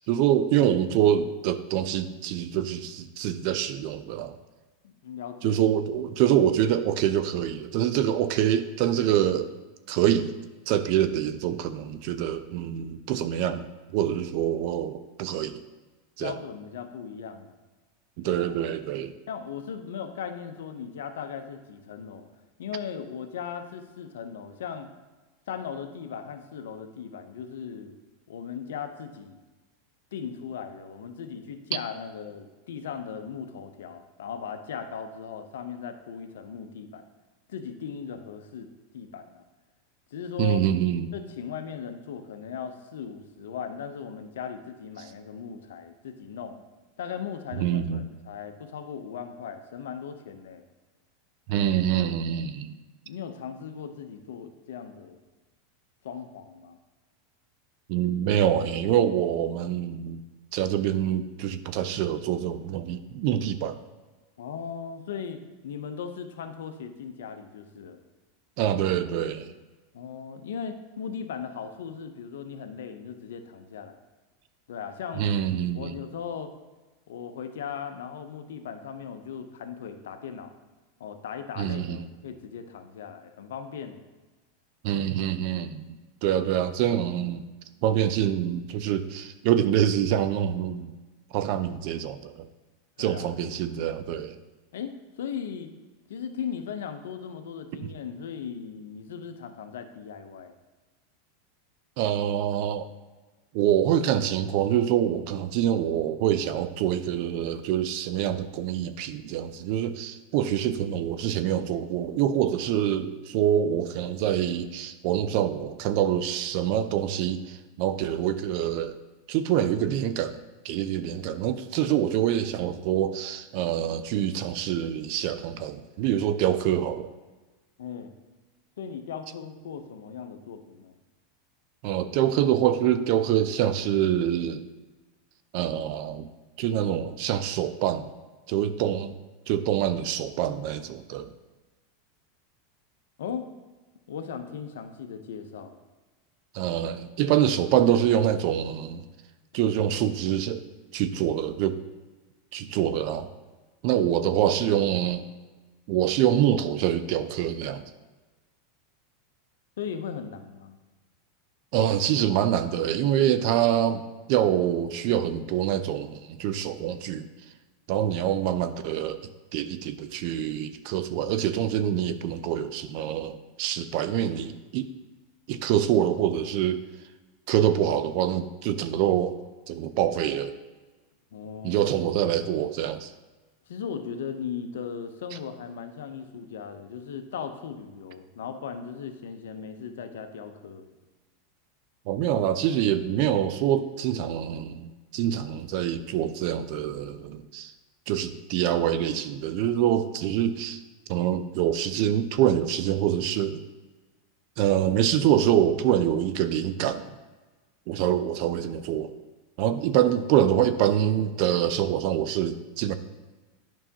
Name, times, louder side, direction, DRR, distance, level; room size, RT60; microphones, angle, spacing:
voice 1, 0.0-4.4 5.4-9.5 9.9-10.3 10.7-15.6 16.2-16.3 18.2-19.1 40.4-41.1 47.6-48.0 51.5-52.7 57.9-60.2 60.5-63.8 68.6-69.5 75.2-76.0 81.6-82.1 84.8-86.0 86.2-87.4 87.8-90.9 91.3-92.5 93.0-94.4 97.8-97.9 102.0-102.9 103.5-119.0 119.3-127.1 131.8-134.6 135.5-136.3 136.6-138.1 138.5-139.1 139.5-141.3 146.5-149.0 149.5-150.6 150.9-151.8 152.5-153.3 153.8-155.2 155.9-157.9 161.7-164.0 164.3-167.3 167.9-169.2 169.5-174.9 175.5-176.8 177.5-179.4 179.7-180.5 181.6-183.1 192.1-197.7 198.1-200.8 201.1-203.6 204.6-207.1 207.9-209.1 209.6-212.9, right 11 dB, 60° right, 12 dB, 0.5 m, -25 dB
voice 2, 4.8-5.6 16.2-17.6 18.3-18.6 19.3-22.3 22.6-24.9 25.5-27.9 28.3-29.4 30.1-37.0 37.5-38.7 38.9-39.4 40.1-40.6 41.1-46.6 47.0-50.6 53.1-55.2 56.0-56.8 64.4-68.0 69.9-74.0 74.7-75.3 75.7-76.5 77.1-80.5 81.0-84.0 93.0-93.3 94.7-95.7 96.1-100.5 127.8-128.1 128.8-131.0 143.2-143.5 144.1-145.8 159.8-160.8 181.3-181.8 183.7-190.9, left 7 dB, 80° left, 8 dB, 0.6 m, -38 dB
8.9 x 5.5 x 2.8 m, 1.2 s
hypercardioid pair, 110°, 0 cm